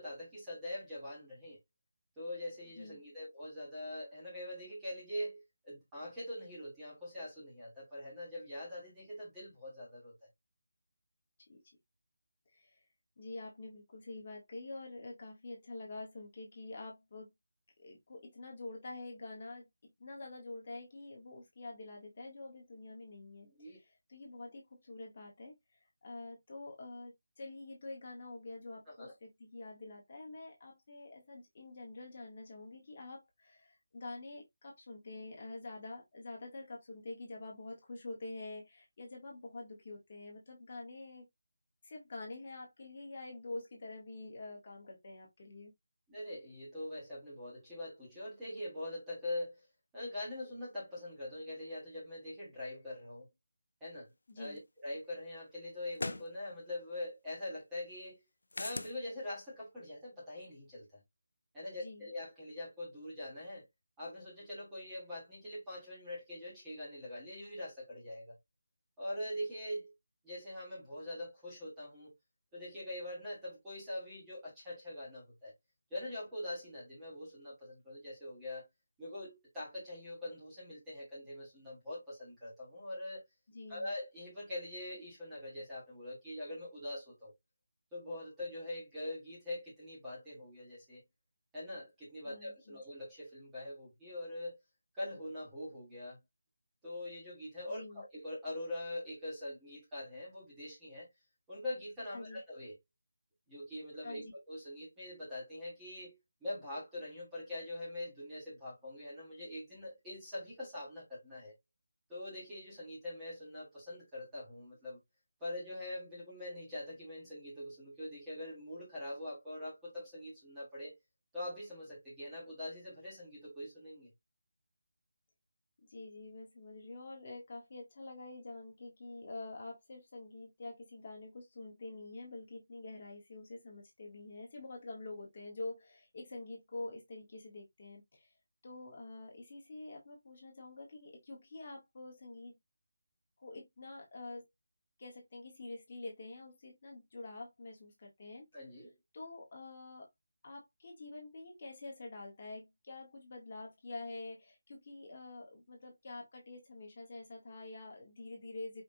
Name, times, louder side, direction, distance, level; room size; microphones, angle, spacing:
voice 1, 0.0-1.6 2.2-10.1 23.4-23.8 28.9-29.1 46.1-49.6 49.9-53.3 53.8-54.1 54.4-58.2 58.6-61.0 61.5-63.7 64.0-68.4 69.0-69.9 70.2-72.1 72.5-75.5 75.9-78.7 79.0-83.2 83.7-87.3 87.9-91.0 91.5-94.6 94.9-96.2 96.8-101.1 101.5-102.8 103.5-111.5 112.1-115.0 115.4-121.0 121.3-124.1 148.5-149.0, left 1 dB, 5° right, 1.5 m, -43 dB
voice 2, 12.5-12.8 13.2-17.3 17.8-25.5 26.0-41.2 41.8-45.7 54.3-54.6 61.8-62.1 83.5-83.9 92.2-92.8 97.7-98.0 102.1-102.4 104.0-104.3 125.9-138.3 138.6-142.6 143.4-144.4 145.0-148.4 149.1-150.1 150.4-158.8, left 2 dB, 25° left, 1.4 m, -47 dB
sound 1, 54.6-54.7 55.9-56.3 58.5-58.9, left 2 dB, 75° left, 0.5 m, -38 dB
5.1 x 3.2 x 2.7 m
figure-of-eight pair, 180°, 0 cm